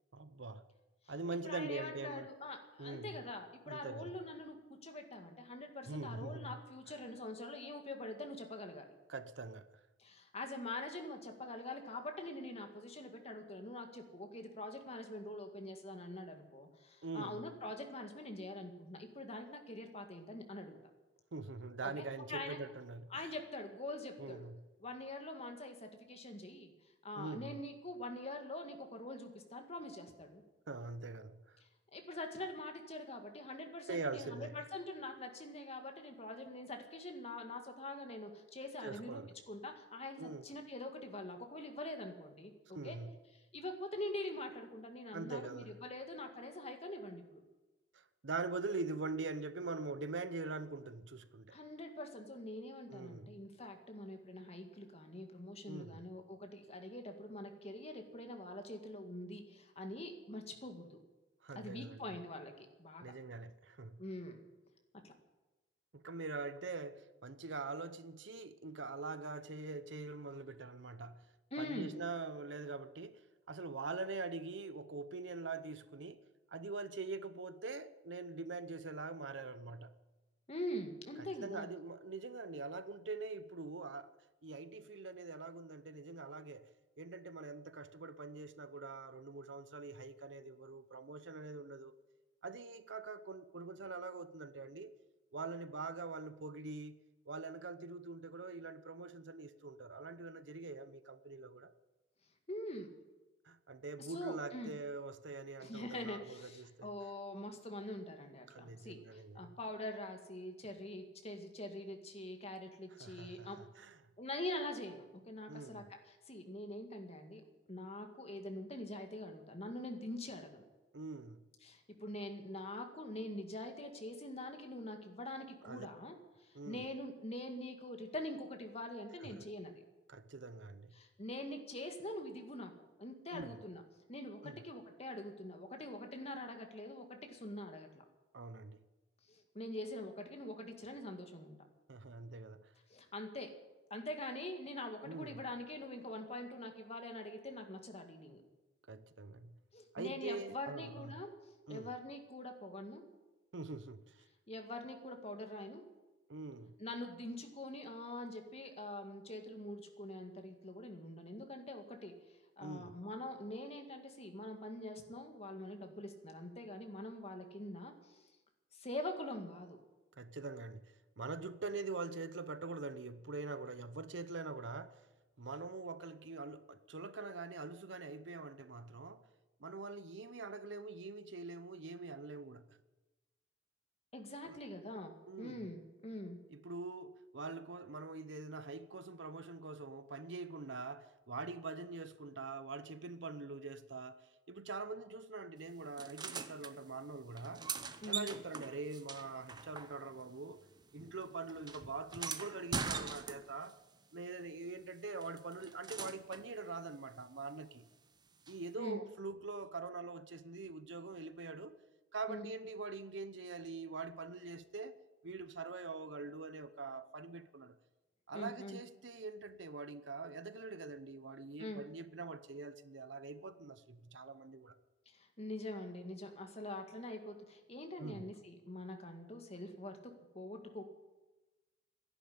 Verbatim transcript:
అబ్బా! అది మంచిదండి. అంటే ఇప్పుడాయనేమంటారు ఆ! హ్మ్. అంతే గదా! ఇప్పుడు ఆ అంతే కదా! రోల్‌లో నన్ను నువ్వు కూర్చోబెట్టావంటే హండ్రెడ్ పర్సెంట్ ఆ రోల్ నాకు ఫ్యూచర్ రెండు సంవత్సరాల్లో ఏం ఉపయోగపడిద్దో నువ్వు చెప్పగలగాలి. ఖచ్చితంగా. యాస్ ఎ మేనేజర్ నువ్వు అది చెప్పగలగాలి కాబట్టి నిన్ను నేను ఆ పొజిషన్‌లో పెట్టి అడుగుతున్నాను. నువ్వు నాకు చెప్పు. ఓకే. ఇది ప్రాజెక్ట్ మేనేజ్మెంట్ రోల్ ఓపెన్ చేస్తది అని అన్నాడనుకో. ఆ! హ్మ్. అవును. ప్రాజెక్ట్ మేనేజ్మెంట్ నేను చేయాలనుకుంటున్నా. ఇప్పుడు దానికి నా కెరియర్ పాత్ ఏంటని అని అడుగుతా. ఓకే. దానికి ఆయన ఓకే. ఆయన, చెప్పేటట్టుండాలి. ఆయన చెప్తాడు. గోల్స్ చెప్తాడు. హ్మ్. ఒక ఇయర్‌లో మానస ఈ సర్టిఫికేషన్ చెయ్యి. ఆహ్, హ్మ్. నేను నీకు ఒక ఇయర్‌లో నీకొక రోల్ చూపిస్తా అని ప్రామిస్ చేస్తాడు. ఆ! అంతే కదా! ఇప్పుడు సచ్చినట్టు మాటిచ్చాడు కాబట్టి హండ్రెడ్ పర్సెంట్ నేను చేయాల్సిందే. హండ్రెడ్ పర్సెంట్ నాకు నచ్చిందే కాబట్టి నేను ప్రాజెక్ట్ నేను సర్టిఫికేషన్ నా నా స్వతహాగా నేను చేశాను చేసుకోవాలి. నిరూపించుకుంటా. ఆయన హ్మ్. సచ్చినట్టు ఏదో ఒకటి ఇవ్వాలి నాకు. ఒకవేళ ఇవ్వలేదనుకోండి ఓకే. హుహు. ఇవ్వకపోతే నేను డీలింగ్ మాట్లాడుకుంటాను. అంతే నేనన్నారు కదా! మీరివ్వలేదు నాకు కనీసం హైకన్నా ఇవ్వండి ఇప్పుడు. దాని బదులు ఇదివ్వండి అని చెప్పి మనము డిమాండ్ చేయడానికి ఉంటుంది చూసుకుంటే. హండ్రెడ్ పర్సెంట్ సో, హ్మ్. నేనేమంటానంటే ఇన్‌ఫాక్ట్ మనం ఎప్పుడైనా హైక్‌లు కానీ, ప్రమోషన్‌లు హ్మ్. గానీ ఒకటి అడిగేటప్పుడు మన కెరియర్ ఎప్పుడైనా వాళ్ళ చేతిలో ఉంది అని మర్చిపోకూడదు. అది అంతే వీక్ కదండీ! పాయింట్ వాళ్ళకి బాగా. నిజంగానే. హ్మ్. అట్లా. ఇంకా మీరు అయితే మంచిగా ఆలోచించి ఇంకా అలాగా చేయ చేయడం మొదలుపెట్టారనమాట. పని హ్మ్. చేసినా లేదు కాబట్టి అసలు వాళ్ళనే అడిగి ఒక ఒపీనియన్‌లాగా తీసుకొని అది వాళ్ళు చేయకపోతే నేను డిమాండ్ చేసేలాగా మారారనమాట. హ్మ్. అంతే ఖచ్చితంగా గదా! అది మ నిజంగా అండి. అలాగుంటేనే ఇప్పుడు ఆహ్, ఈ ఐటీ ఫీల్డ్ అనేది ఎలాగుందంటే నిజంగా అలాగే. ఏంటంటే మనం ఎంత కష్టపడి పని చేసినా కూడా రెండు, మూడు సంవత్సరాలు ఈ హైక్ అనేది ఇవ్వరు. ప్రమోషన్ అనేది ఉండదు. అది కాక కొన్ని కొన్ని కొన్ని సార్లు ఎలాగవుతుందంటే అండి, వాళ్ళని బాగా వాళ్ళని పొగిడి, వాళ్ళ ఎనకాల తిరుగుతూ ఉంటే కూడా ఇలాంటి ప్రమోషన్స్ అన్నీ ఇస్తూ ఉంటారు. అలాంటివేమన్నా జరిగాయా మీ కంపెనీలో గూడా? హ్మ్. అంటే సో బూట్లు హ్మ్. నాకితే వస్తాయని అంటూ ఉంటారు నార్మల్‌గా చూస్తే. ఓహ్! మస్తు మందుంటారండి అట్లా. సీ నిజంగానండి. ఆహ్, పౌడర్ రాసి, చెర్రీ చె చెర్రీలిచ్చి, క్యారెట్‌లిచ్చి ఆహ్, నేనలా చేయను. ఓకే. నాకసల హ్మ్. క సీ నేనేంటంటే అండి, నాకు ఏదైనా ఉంటే నిజాయితీగా అడుగుతా. నన్ను నేను దించి అడగను. హ్మ్. ఇప్పుడు నేను నాకు నేను నిజాయితీగా చేసిన దానికి నువ్వు నాకివ్వడానికి అదే. కూడా హ్మ్. నేను నేను నీకు రిటర్న్ ఇంకొకటివ్వాలి అంటే నేను చెయ్యనది. ఖచ్చితంగా అండి. నేను నీకు చేసినా నువ్విదివ్వు నాకు. అంతే హ్మ్. అడుగుతున్నా. నేను హ్మ్. ఒకటికి ఒకటే అడుగుతున్నా. ఒకటికి ఒకటిన్నర అడగట్లేదు. ఒకటికి సున్నా అడగట్ల. అవునండి. నేను చేసిన ఒకటికి నువ్వు ఒకటిచ్చినా నేను సంతోషంగుంటా. అంతే గదా! అంతే. అంతేగాని నేను ఆ ఒకటి కూడా హ్మ్. ఇవ్వడానికే నువ్వు ఇంకో ఒకటి పాయింట్ రెండు నాకివ్వాలి అని అడిగితే నాకు నచ్చదు ఆ డీలింగ్. ఖచ్చితంగా అండి. నేను అయితే ఆ! ఎవ్వరిని ఆ! కూడా, హ్మ్. ఎవరిని కూడా పొగడను. ఎవ్వరిని కూడా పౌడర్ రాయను. హ్మ్. నన్ను దించుకొని ఆ! అని చెప్పి ఆహ్, చేతులు ముడుచుకునే అంత రీతిలో కూడా నేనుండను. ఎందుకంటే ఒకటి ఆహ్, హ్మ్. మనం నేనేంటంటే సీ మనం పని చేస్తున్నాం. వాళ్ళు మనకి డబ్బులిస్తున్నారు. అంతేగాని మనం వాళ్ళ కింద సేవకులం గాదు. ఖచ్చితంగా అండి. మన జుట్టనేది వాళ్ళ చేతిలో పెట్టకూడదండి ఎప్పుడైనా గూడా. ఎవ్వరి చేతిలో అయినా గూడా, మనము ఒకళ్ళకి అలు చులకన గాని, అలుసు గాని అయిపోయామంటే మాత్రం, మనం వాళ్ళని ఏమి అడగలేము, ఏమి చేయలేము, ఏమి అనలేము గూడా. ఎగ్జాక్ట్‌లీ గదా! హ్మ్. హ్మ్. హ్మ్. ఇప్పుడు వాళ్ళకో మనం ఇదేదైనా హైక్ కోసం, ప్రమోషన్ కోసం పని జేయకుండా, వాడికి భజన జేసుకుంటా, వాడు చెప్పిన పనులు జేస్తా ఇప్పుడు చాలా మందిని చూస్తున్నానండి నేను గూడా ఐటీ సెక్టార్‌లో ఉంటారు మా అన్నోళ్ళు గూడా. ఎలా హ్మ్. జెప్తారంటే, "అరేయ్! మా హెచ్ఆర్ ఉంటాడురా బాబు, ఇంట్లో పనులు ఇంకా బాత్రూమ్ గూడా కడిగిస్తాడు నా చేత." నేను ఏంటంటే వాడి పనులు అంటే వాడికి పని జేయడం రాదనమాట మా అన్నకి. ఈ ఏదో హ్మ్. ఫ్లూక్‌లో కరోనాలో వచ్చేసింది ఉద్యోగం ఎళ్ళిపోయాడు. కాబట్టి హ్మ్. ఏంటి వాడు ఇంకేం చేయాలి? వాడి పనులు జేస్తే వీడు సర్వైవ్ అవ్వగలడు అనే ఒక పని పెట్టుకున్నాడు. హ్మ్. అలాగే హ్మ్. చేస్తే ఏంటంటే వాడింకా ఎదగలేడు గదండీ! వాడు ఏ హ్మ్. పని జెప్పినా వాడు చేయాల్సిందే. అలాగయిపోతుందసలు ఇప్పుడు చాలా మంది గూడా. నిజమండి. నిజం. అసలు అట్లనే అయిపోతు ఏంటంటే హ్మ్. అండి సీ మనకంటూ సెల్ఫ్ వర్త్ పోగొట్టుకో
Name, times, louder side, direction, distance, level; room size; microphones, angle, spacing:
voice 1, 0.1-0.6 1.1-2.3 2.8-3.2 3.7-4.2 5.9-6.6 9.1-9.7 17.0-17.5 21.3-23.3 24.2-24.6 27.1-27.6 30.7-31.6 33.9-34.5 38.8-39.3 40.2-40.4 42.7-43.2 45.1-45.8 47.9-51.6 52.9-53.4 55.7-56.0 61.4-62.1 63.0-64.0 65.9-71.2 71.6-73.2 73.5-76.2 76.5-79.9 81.2-84.1 84.4-86.6 87.0-91.9 92.4-94.9 95.3-97.0 97.3-101.7 103.4-106.9 108.5-109.6 113.0-114.0 115.5-115.9 120.9-121.4 125.6-125.9 126.5-126.9 129.2-129.3 130.1-130.9 133.3-133.6 134.4-134.6 138.3-138.8 141.9-142.7 145.1-145.4 148.9-149.6 149.9-151.2 151.7-151.9 153.5-154.2 156.3-156.7 162.6-163.0 170.2-174.9 175.4-179.2 179.6-182.7 184.4-184.6 185.3-185.7 186.5-194.2 194.5-197.7 198.1-200.6 200.9-203.8 204.1-207.8 208.5-211.7 212.1-215.0 215.2-217.8 218.3-224.8 228.0-228.3, right 3 dB, 80° right, 0.9 m, -44 dB
voice 2, 1.4-8.9 10.0-20.8 21.8-22.6 23.1-24.5 24.8-26.7 27.0-30.4 31.9-39.2 39.5-43.0 43.5-47.4 51.5-61.0 61.6-63.1 64.0-64.4 65.0-65.1 71.5-71.9 80.5-81.7 102.5-102.9 104.0-104.7 105.6-113.6 114.2-117.4 117.7-120.6 121.6-129.7 131.0-132.7 133.0-133.8 134.1-138.0 139.3-141.6 142.9-143.5 143.9-148.4 149.7-153.0 154.5-155.8 156.8-162.1 162.6-168.3 168.7-169.8 184.1-185.1 185.4-186.4 198.0-198.3 208.8-209.0 212.3-212.5 218.3-218.8 221.6-221.8 225.1-230.0 230.3-230.8, left 1 dB, 35° left, 2.0 m, -45 dB
sound 1, 196.0-196.7 197.3-200.3 200.6-203.7 205.2-206.5 208.5-208.6, right 5 dB, 25° right, 0.7 m, -43 dB
13.0 x 11.0 x 9.6 m
head